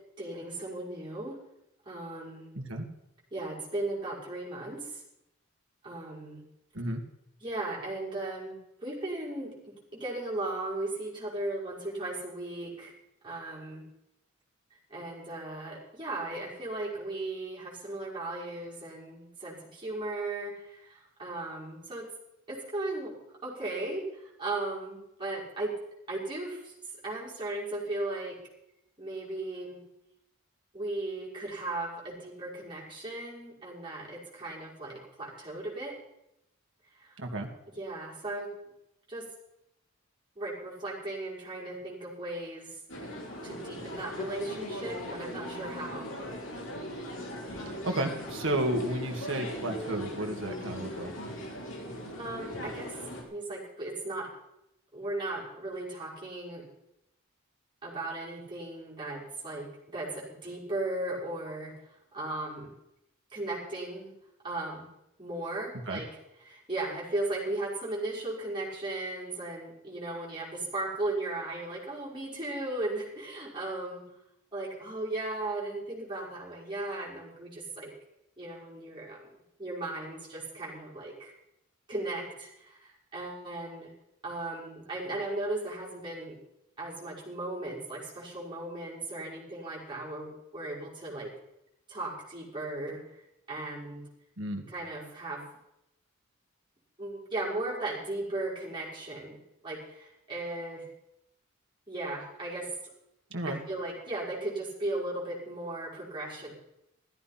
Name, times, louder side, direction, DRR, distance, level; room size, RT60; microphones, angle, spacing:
voice 1, 0.2-1.4 1.9-2.5 3.3-5.0 5.8-6.4 7.4-12.9 13.2-13.8 14.9-22.1 22.5-23.1 23.4-25.8 26.1-26.8 27.0-28.4 29.0-29.8 30.7-36.0 37.0-37.2 37.7-38.5 39.1-39.3 40.4-42.8 43.4-46.1 52.2-52.9 53.3-54.3 54.9-56.6 57.8-62.7 63.3-64.2 64.4-64.9 65.2-66.1 66.4-74.0 74.5-77.9 78.4-79.3 79.6-81.3 81.9-83.9 84.2-86.4 86.8-91.3 91.9-93.0 93.5-94.0 94.7-95.4 97.0-100.9 101.9-102.7 103.4-106.5, right 2 dB, 20° right, -5 dB, 5.7 m, -36 dB
voice 2, 37.2-37.5 47.6-51.1 65.9-66.0 94.4-94.6 103.3-103.6, right 1 dB, 60° right, 3 dB, 2.3 m, -32 dB
sound 1, 42.9-53.2, equal, 60° left, 4.2 m, -39 dB
15.5 x 14.0 x 5.9 m, 0.84 s
head